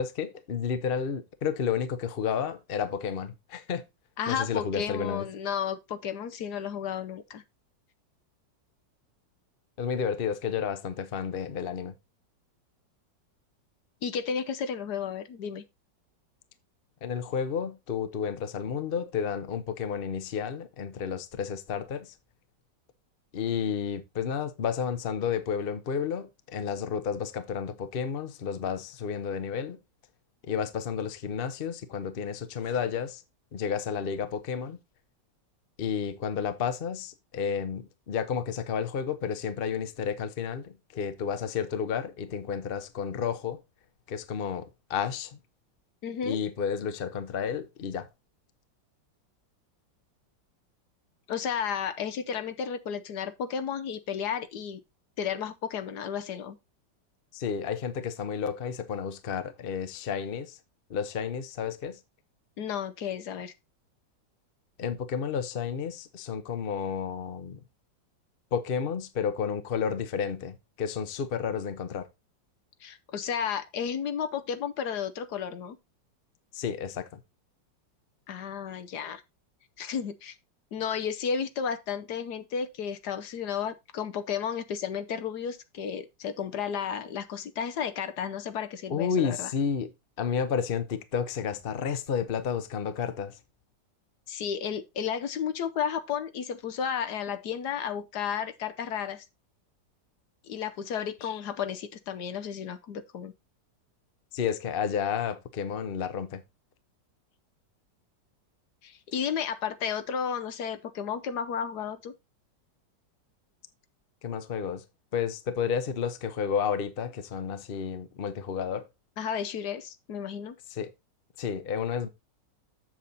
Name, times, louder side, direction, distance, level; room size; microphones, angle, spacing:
voice 1, 0.0-3.8 4.3-5.3 9.8-11.9 17.0-22.1 23.3-29.8 30.5-33.2 33.5-34.8 35.8-43.6 44.1-45.4 46.2-48.1 57.3-60.6 60.9-62.0 64.8-67.6 68.5-72.1 76.5-77.2 88.9-89.9 90.2-93.4 101.2-101.4 104.3-106.4 114.2-114.8 115.1-118.9 120.7-120.9 121.4-122.1, left 7 dB, 45° left, 0.7 m, -31 dB
voice 2, 4.2-7.4 14.0-15.6 46.0-46.4 51.3-54.8 55.2-56.6 62.6-63.5 72.8-75.8 78.3-79.2 79.8-80.3 80.7-89.5 94.3-99.2 100.4-103.3 108.8-112.1 119.2-120.6, left 7 dB, 70° left, 1.3 m, -33 dB
7.6 x 7.1 x 4.0 m
omnidirectional pair, 2.0 m